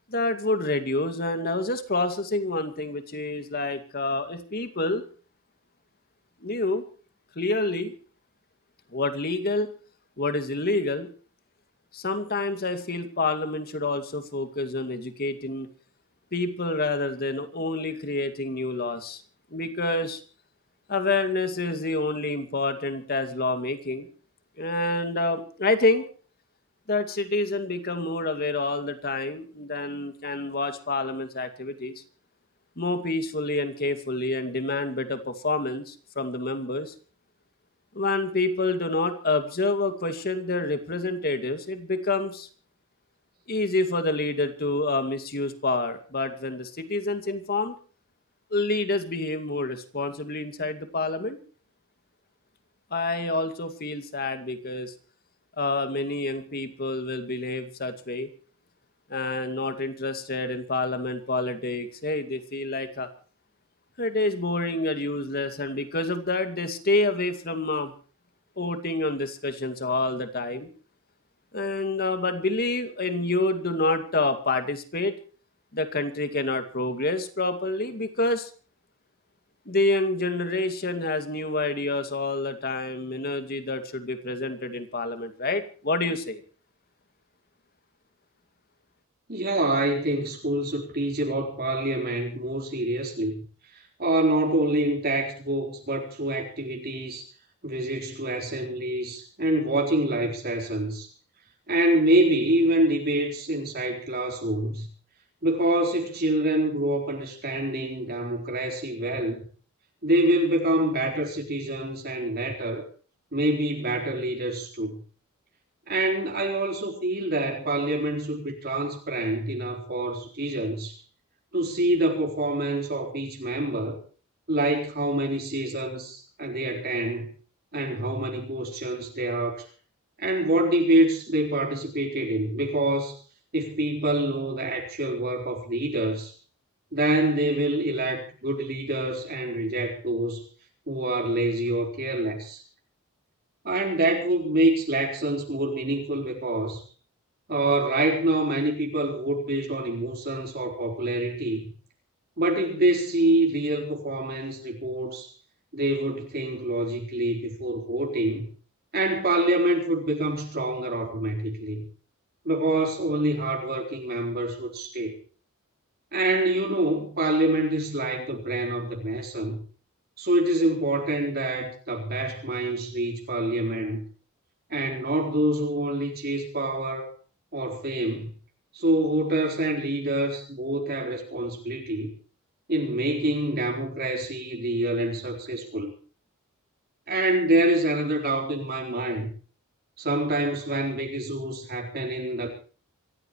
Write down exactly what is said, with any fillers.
That would reduce. And I was just processing one thing, which is like uh, if people knew clearly what legal, what is illegal. Sometimes I feel Parliament should also focus on educating people rather than only creating new laws, because awareness is the only important as lawmaking. And uh, I think that citizens become more aware all the time, then can watch Parliament's activities more peacefully and carefully and demand better performance from the members. When people do not observe or question their representatives, it becomes easy for the leader to uh, misuse power. But when the citizens informed, leaders behave more responsibly inside the parliament. I also feel sad because uh, many young people will behave such way and not interested in parliament politics. Hey, they feel like uh, it is boring or useless, and because of that, they stay away from uh, voting on discussions all the time. And uh, but believe in you do not uh, participate, the country cannot progress properly, because the young generation has new ideas all the time, energy that should be presented in parliament, right? What do you say? Yeah, I think schools should teach about parliament more seriously, uh, not only in textbooks but through activities, visits to assemblies, and watching live sessions, and maybe even debates inside classrooms. Because if children grow up understanding democracy well, they will become better citizens and later, maybe better leaders too. And I also feel that parliament should be transparent enough for citizens to see the performance of each member, like how many sessions they attend, and how many questions they asked, and what debates they participated in. Because if people know the actual work of leaders, then they will elect good leaders and reject those who are lazy or careless. And that would make elections more meaningful because uh, right now many people vote based on emotions or popularity. But if they see real performance reports, they would think logically before voting, and parliament would become stronger automatically because only hardworking members would stay. And you know, parliament is like the brain of the nation. So it is important that the best minds reach parliament and not those who only chase power or fame. So, voters and leaders both have responsibility in making democracy real and successful. And there is another doubt in my mind. Sometimes, when big issues happen in the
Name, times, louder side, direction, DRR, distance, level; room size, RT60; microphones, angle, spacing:
voice 1, 0.1-5.0 6.4-6.8 7.4-7.9 8.9-9.7 10.2-11.1 11.9-15.7 16.3-19.2 19.5-20.2 20.9-24.1 24.6-26.0 26.9-31.9 32.8-36.9 37.9-42.5 43.5-47.7 48.5-51.4 52.9-54.9 55.6-58.3 59.1-63.1 64.0-67.9 68.6-70.7 71.5-75.1 75.7-78.5 79.7-86.4, left 2 dB, 45° left, 9 dB, 2.4 m, -27 dB
voice 2, 89.3-93.4 94.0-97.3 97.6-101.1 101.7-104.9 105.4-109.4 110.0-112.8 113.3-115.0 115.9-121.0 121.5-124.0 124.5-127.3 127.7-129.7 130.2-133.2 133.5-136.3 136.9-140.4 140.9-142.6 143.6-146.8 147.5-151.6 152.4-155.3 155.7-158.5 158.9-161.8 162.4-165.2 166.1-169.6 170.2-174.0 174.7-177.1 177.5-178.3 178.7-182.1 182.7-185.9 187.1-189.3 190.0-192.5, right 1 dB, 45° right, 1 dB, 4.1 m, -26 dB
26.0 x 15.5 x 3.2 m, 0.39 s
head